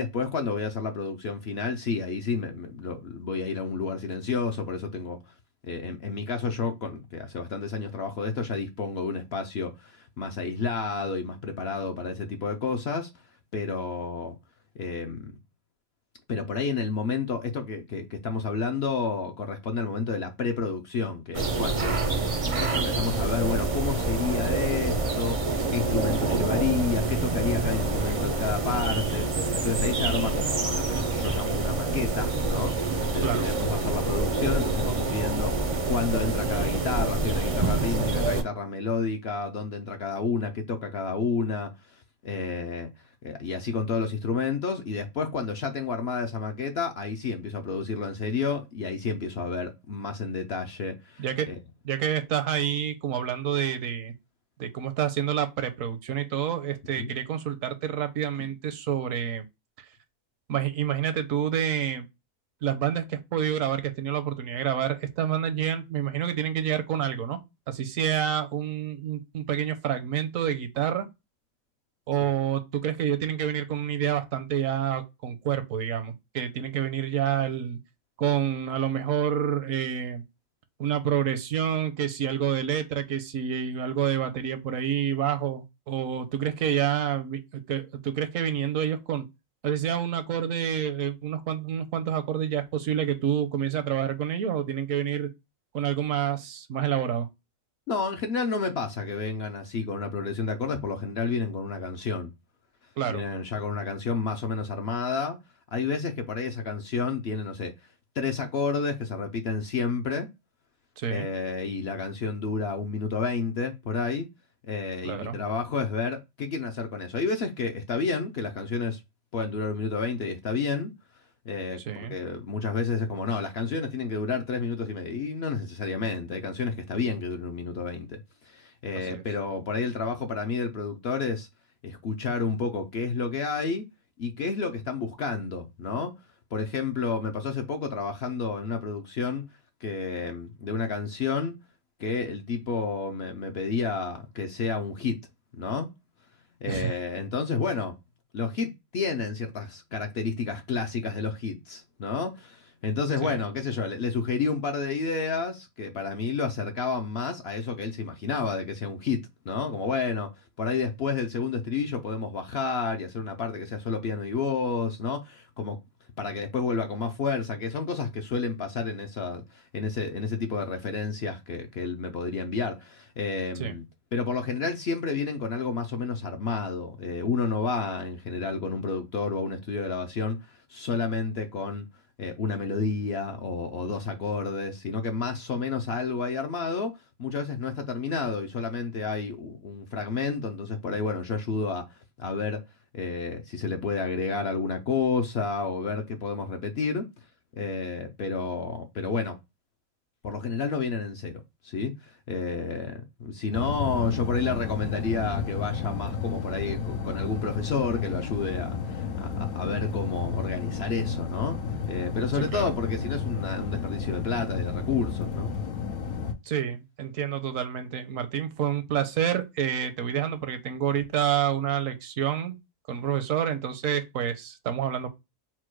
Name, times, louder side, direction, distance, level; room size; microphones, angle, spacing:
voice 1, 0.0-5.2 5.6-13.1 13.5-14.4 14.8-15.3 16.3-22.2 22.6-29.3 29.5-32.7 33.1-42.9 43.2-51.6 57.0-57.1 72.2-72.3 97.9-102.3 103.1-105.4 105.7-107.7 108.2-110.3 111.1-114.3 114.7-119.0 119.3-120.9 121.5-131.5 131.8-133.9 134.2-136.1 136.5-139.4 139.8-141.5 142.0-145.2 145.6-145.9 146.6-147.9 148.3-160.3 160.6-165.8 166.2-173.8 174.1-181.9 182.2-186.9 187.2-192.6 192.9-197.1 197.6-199.4 200.2-211.6 211.9-215.5, left 5 dB, 60° left, 0.7 m, -30 dB
sound 1, 21.3-38.4, right 3 dB, 55° right, 0.3 m, -27 dB
voice 2, 51.2-51.5 51.8-54.1 54.6-59.4 60.5-62.1 62.6-67.4 67.7-71.1 72.1-77.8 78.2-80.2 80.8-89.3 89.6-95.3 95.7-97.3 103.0-103.2 111.0-111.3 115.0-115.4 121.9-122.1 129.1-129.2 146.7-146.9 153.2-153.4 173.6-173.7 212.5-212.6 216.5-222.6 222.9-225.1, right 9 dB, 75° right, 1.0 m, -28 dB
sound 2, 203.5-216.3, left 6 dB, 85° left, 1.2 m, -32 dB
4.4 x 2.2 x 4.4 m
omnidirectional pair, 1.4 m